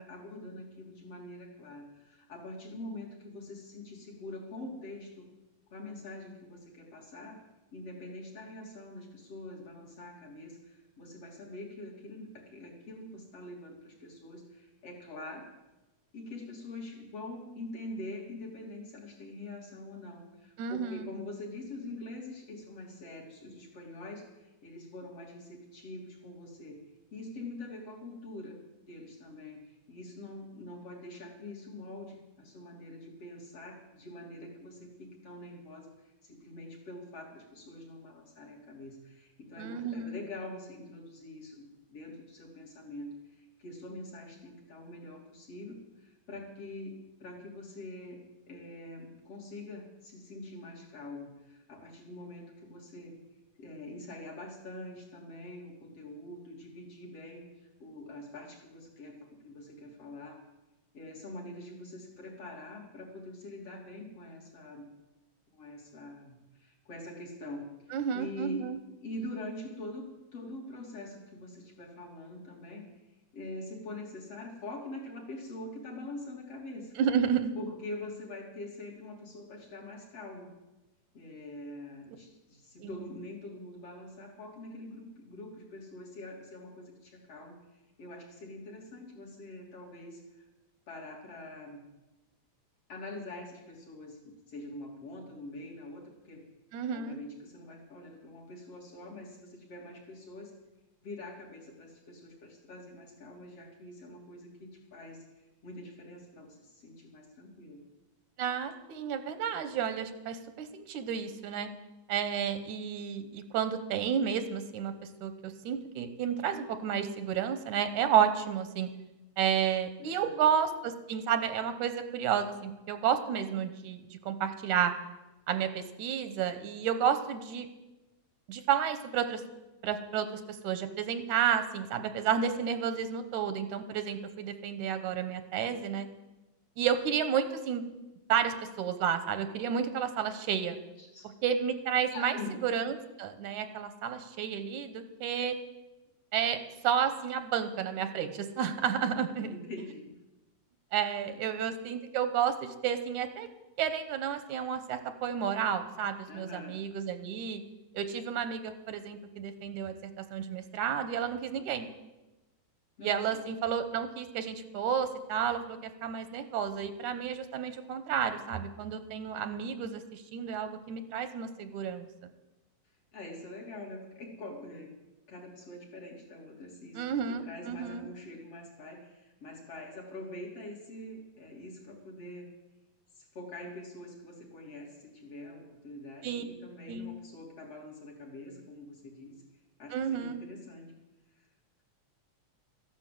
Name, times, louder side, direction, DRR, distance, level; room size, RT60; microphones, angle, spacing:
voice 1, 0.0-5.3 5.7-7.4 7.7-15.5 16.1-26.8 27.1-53.2 53.6-60.4 60.9-64.9 65.5-67.7 68.1-68.7 69.0-72.9 73.3-76.9 77.6-80.6 81.1-90.5 90.9-91.8 92.9-96.5 96.9-100.5 101.0-107.8 120.0-120.4 141.0-141.3 142.1-142.5 149.4-150.1 151.2-151.4 156.3-156.8 163.0-163.2 173.1-175.0 175.3-182.5 183.2-189.4 189.8-190.9 191.3-191.5, left 2 dB, 55° left, -1 dB, 4.0 m, -45 dB
voice 2, 20.6-21.1 39.6-40.2 67.9-68.8 77.0-77.5 82.8-83.0 96.7-97.2 108.4-111.7 112.1-114.9 115.2-118.9 119.4-124.9 125.5-127.7 128.5-129.4 129.8-136.1 136.8-137.8 138.3-140.8 141.4-142.4 142.6-145.6 146.3-146.6 146.8-149.5 150.9-153.5 153.8-157.6 157.9-161.9 163.0-172.3 177.0-178.1 186.2-186.4 186.9-187.2 189.9-190.4, right 8 dB, 85° right, 10 dB, 2.4 m, -31 dB
14.0 x 10.5 x 7.7 m, 1.0 s
omnidirectional pair, 3.3 m